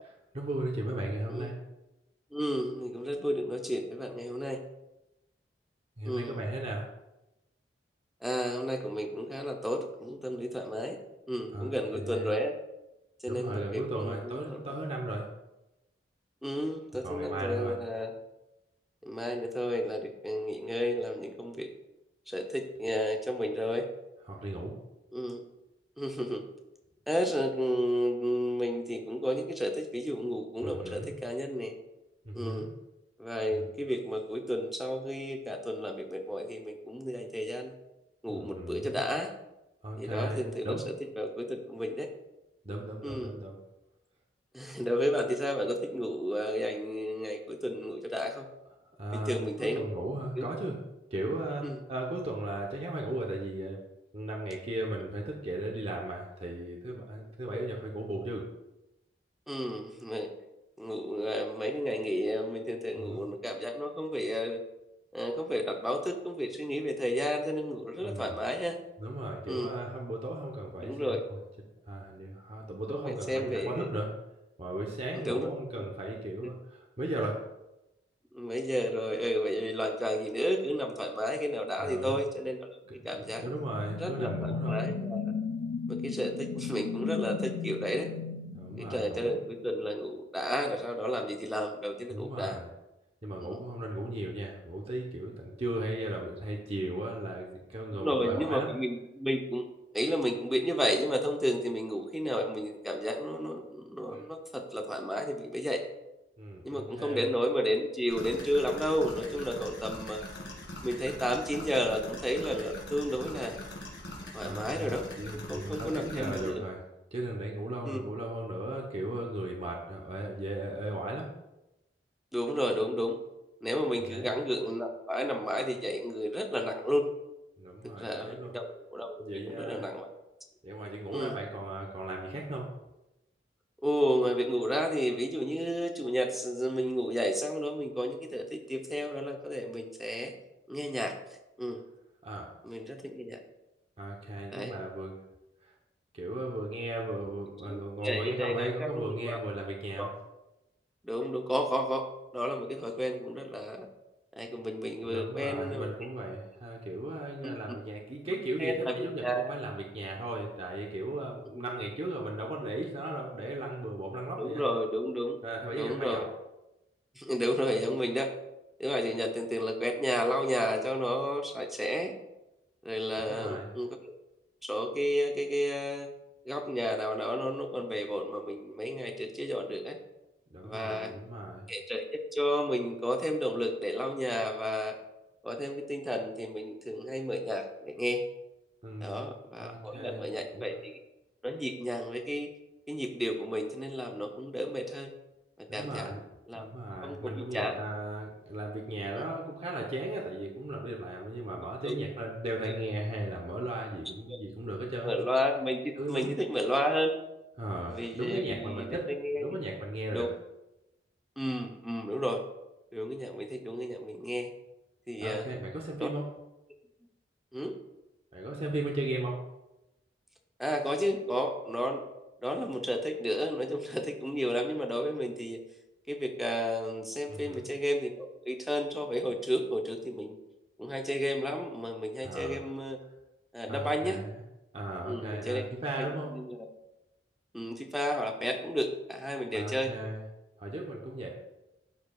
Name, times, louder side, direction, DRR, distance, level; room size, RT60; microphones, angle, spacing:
voice 1, 0.3-1.6 6.0-6.9 11.5-12.3 13.3-15.3 17.0-17.8 24.3-24.8 30.6-31.1 32.2-32.7 33.5-33.7 38.3-39.1 39.8-40.8 42.6-43.6 49.0-50.8 51.1-53.8 54.1-58.4 63.0-63.2 68.0-68.4 69.0-71.2 71.9-74.1 74.6-77.4 81.8-82.1 83.4-84.8 88.5-89.3 92.1-92.7 93.2-98.7 104.1-104.2 106.4-107.2 114.2-116.8 117.1-121.3 124.0-124.3 127.6-128.5 129.2-129.8 130.6-132.7 142.2-142.5 144.0-145.1 145.6-145.7 146.1-150.1 155.0-164.6 165.4-166.3 173.2-173.7 180.5-181.7 188.8-189.3 189.6-190.2 190.5-190.7 195.7-196.2 196.5-205.1 206.0-206.3 207.6-209.1 209.4-210.3 215.2-216.3 218.3-219.4 227.3-227.7 232.2-232.7 233.7-234.3 234.7-236.3 239.5-240.2 240.6-241.3, right 1 dB, 35° right, 0 dB, 0.9 m, -36 dB
voice 2, 2.3-4.6 6.0-6.4 8.2-11.0 11.3-12.6 13.2-14.6 16.4-18.1 19.0-21.7 22.3-23.9 25.1-25.4 26.0-26.4 27.1-31.8 32.3-32.7 33.2-37.7 38.2-39.3 40.0-40.8 41.2-42.1 43.0-43.3 44.5-48.5 49.1-49.8 50.4-50.5 51.6-51.8 57.5-57.7 59.5-60.3 60.8-64.6 65.1-68.8 69.5-69.8 70.8-71.2 72.9-73.9 75.1-75.5 78.3-82.8 83.0-83.4 84.0-85.3 85.9-88.1 88.8-92.6 93.4-93.6 97.9-99.7 99.9-105.8 106.6-110.2 110.8-113.6 114.3-115.1 115.3-116.6 117.8-118.0 122.3-123.2 123.6-127.1 127.8-130.1 131.1-131.3 133.8-140.3 140.7-141.2 141.6-141.8 142.6-143.4 144.5-144.7 147.7-149.4 150.0-150.1 151.0-152.1 152.3-153.9 154.4-155.9 157.4-157.6 158.2-159.5 161.5-161.6 164.4-165.4 165.7-166.3 167.2-168.3 168.8-172.1 172.8-174.1 174.6-176.1 176.4-180.0 180.6-181.2 181.7-185.0 185.4-188.2 189.0-191.0 191.4-192.5 192.9-195.1 195.6-196.1 196.5-196.6 197.0-197.8 201.8-202.0 205.0-207.1 207.9-209.6 210.1-210.3 211.4-212.4 212.9-214.5 215.1-215.5 216.0-216.1 217.5-217.7 220.6-222.0 222.4-225.6 226.1-230.4 230.8-233.0 233.5-234.2 235.0-235.7 236.0-236.7 237.5-239.9, equal, ahead, 2 dB, 0.7 m, -32 dB
sound 1, 83.1-89.7, left 5 dB, 60° left, 0.3 m, -36 dB
sound 2, 108.1-116.5, left 1 dB, 90° left, 2.1 m, -43 dB
12.5 x 4.7 x 2.4 m, 0.92 s
head